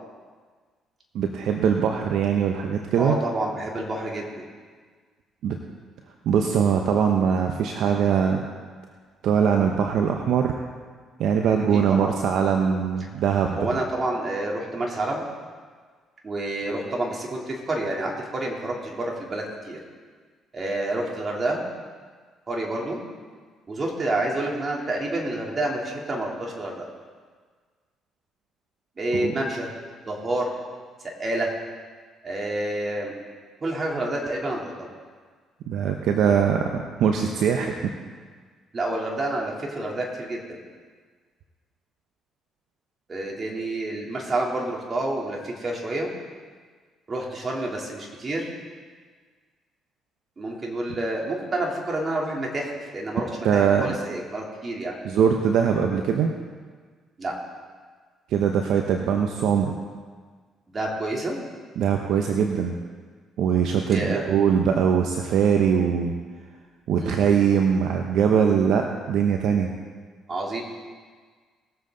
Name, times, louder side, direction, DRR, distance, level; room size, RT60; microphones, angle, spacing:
voice 1, 1.1-3.2 5.4-5.6 6.2-8.4 9.2-10.6 11.2-13.7 29.1-29.3 35.7-37.9 53.4-53.9 55.0-56.3 58.3-59.7 61.8-62.7 63.4-66.1 66.9-69.7, right 7 dB, 70° right, 3 dB, 0.9 m, -22 dB
voice 2, 3.0-4.3 11.7-12.1 13.5-15.3 16.2-19.8 20.5-21.6 22.5-23.0 23.7-26.8 29.0-29.7 30.0-30.5 31.2-31.5 32.2-33.1 33.6-34.9 38.7-40.6 43.1-46.1 47.1-48.5 50.4-55.0 57.2-57.3 60.7-61.4 63.9-64.2 67.0-67.2 70.3-70.6, right 1 dB, 40° right, -1 dB, 3.3 m, -28 dB
19.5 x 7.8 x 3.9 m, 1.6 s
supercardioid pair, 60°, 0 cm